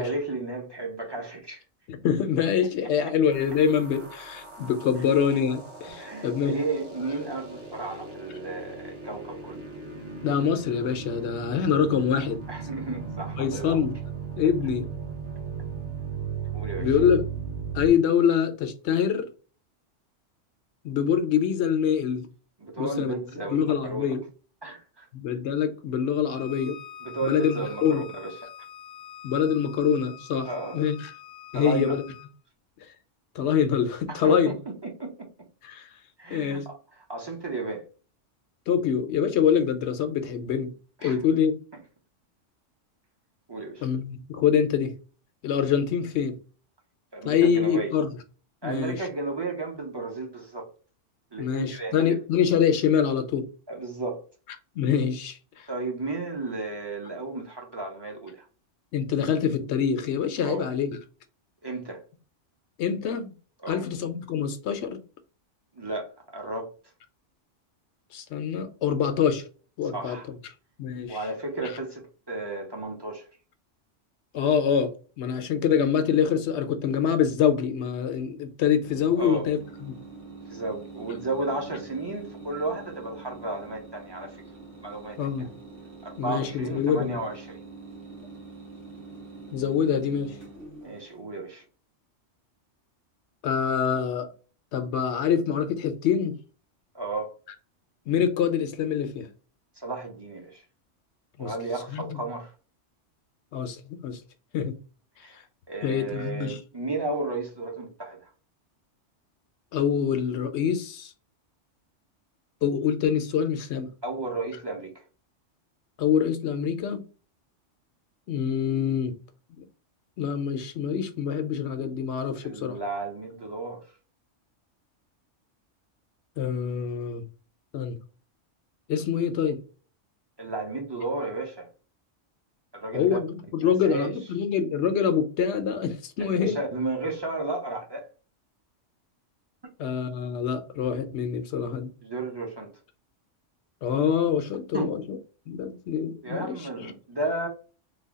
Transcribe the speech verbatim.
قالت لي إن هي بتحبك على فكرة. ماشي، هي حلوة، هي دايما ب- بتكبراني يعني. طب ماشي. إيه مين أغنى فراعنة في الكوكب كله؟ ده مصر يا باشا، ده احنا رقم واحد. صح ولا غلط؟ فيصل ابني. قول يا باشا. بيقول لك أي دولة تشتهر ببرج بيزا المائل؟ بتوع بص أنا بديلك البيتزا باللغة والمكرونة. العربية، بديلك باللغة العربية. بتوع بلد البيتزا المكرونة. والمكرونة يا باشا. بلد المكرونة صح اه. ماشي. هي طلاينة. بلد طلاينة طلاينة. ماشي. عاصمة اليابان. طوكيو يا باشا، بقول لك ده الدراسات بتحبني، انت بتقول ايه؟ قول يا باشا. أم- خد انت دي. الأرجنتين فين؟ في في أمريكا أي الجنوبية. قارة؟ أمريكا ماشي. الجنوبية جنب البرازيل بالظبط. الاتنين ماشي، يونان تاني كده. تاني شرق شمال على طول. بالظبط. ماشي. طيب مين اللي اللي قوم الحرب العالمية الأولى؟ انت دخلت في التاريخ يا باشا، عيب اه. عليك. امتى؟ امتى؟ اه. ألف وتسعمية وخمستاشر. لا قربت. استنى، أربعتاشر صح. و14. وعلى ماشي. فكرة خلصت آه، تمنتاشر. اه اه، ما انا عشان كده جمعت اللي هي خلص، انا كنت مجمعها بالزوجي، ما ابتدت في زوجي اه. وانتهت في. في زوجي وبتزود عشر سنين في كل واحدة تبقى الحرب العالمية التانية على فكرة. معلوماتك اه يعني. أربعة ماشي، وعشرين نزودها. وتمانية وعشرين. نزودها دي ماشي. ماشي قول يا باشا. آه طب عارف معركة حطين؟ اه. مين القائد الإسلامي اللي فيها؟ صلاح الدين يا باشا. وهل أصلي يخفى القمر؟ أصلي أصلي. آه ماشي. مين أول رئيس للولايات المتحدة؟ أول رئيس، أو قول تاني السؤال مش سامع. أول رئيس لأمريكا. أول رئيس لأمريكا. مم. لا مش ماليش، ما بحبش الحاجات دي، ما أعرفش اللي بصراحة. على المية دولار. آه. استنى. اسمه إيه طيب؟ اللي على المية دولار يا باشا. الراجل هو ده الراجل، أنا عارف متنساش. الراجل الراجل أبو بتاع ده اسمه اللي, شا... إيه؟ اللي من غير شعر الأقرع ده. آه لا، راحت مني بصراحة. جورج واشنطن. آه واشنطن، واشنطن بس. يا عم معلش. ده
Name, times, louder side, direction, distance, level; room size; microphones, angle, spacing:
voice 1, 0.0-1.6 3.0-3.1 6.0-9.6 12.5-13.8 16.5-16.9 22.6-24.2 24.6-25.1 27.0-28.3 30.4-30.8 31.5-32.0 34.1-35.5 36.2-36.6 37.1-37.8 41.0-41.2 43.5-43.9 47.1-47.9 48.6-50.7 51.3-52.2 53.7-54.2 55.7-58.4 60.4-60.6 61.6-62.0 63.6-63.8 65.7-66.7 69.9-70.3 71.1-73.2 79.2-79.5 80.5-84.4 84.8-85.5 86.0-87.6 90.8-91.6 96.9-97.3 99.8-100.6 101.4-102.5 105.2-105.4 105.7-108.3 114.0-114.9 122.4-123.8 130.4-131.7 132.7-133.2 133.6-134.1 136.2-138.1 139.6-139.7 142.0-142.7 144.7-144.9 146.2-147.5, right 2 dB, 25° right, 0.6 m, -33 dB
voice 2, 1.9-6.5 10.2-12.4 13.4-14.0 14.4-14.9 16.8-17.2 17.7-19.3 20.8-22.3 22.8-23.2 23.5-24.2 25.1-26.8 27.2-28.0 29.2-31.1 31.5-32.0 33.4-34.6 35.6-35.9 36.3-36.7 38.7-40.7 41.0-41.5 43.8-44.9 45.4-46.4 47.2-48.2 48.6-49.0 51.4-53.5 54.8-55.7 58.9-61.0 62.8-63.3 63.7-65.0 68.1-69.4 69.8-70.4 70.8-71.3 74.3-74.9 75.2-80.0 85.2-85.5 86.2-87.2 89.5-90.3 93.4-94.3 94.7-96.4 98.1-99.3 101.4-101.5 101.9-102.2 103.5-104.2 104.5-104.8 105.8-106.6 109.7-111.1 112.6-113.9 116.0-117.1 118.3-119.1 119.6-119.7 120.2-122.8 126.4-127.2 127.7-128.0 128.9-129.6 132.9-136.6 139.8-141.9 143.8-145.2 145.5-146.9, left 7 dB, 70° left, 0.9 m, -25 dB
sound 1, 3.3-17.9, right 6 dB, 55° right, 1.3 m, -37 dB
Bowed string instrument, 26.3-32.3, left 9 dB, 40° left, 0.6 m, -45 dB
sound 2, 78.8-91.2, right 3 dB, 75° right, 1.5 m, -45 dB
3.3 x 2.3 x 3.6 m
omnidirectional pair, 1.2 m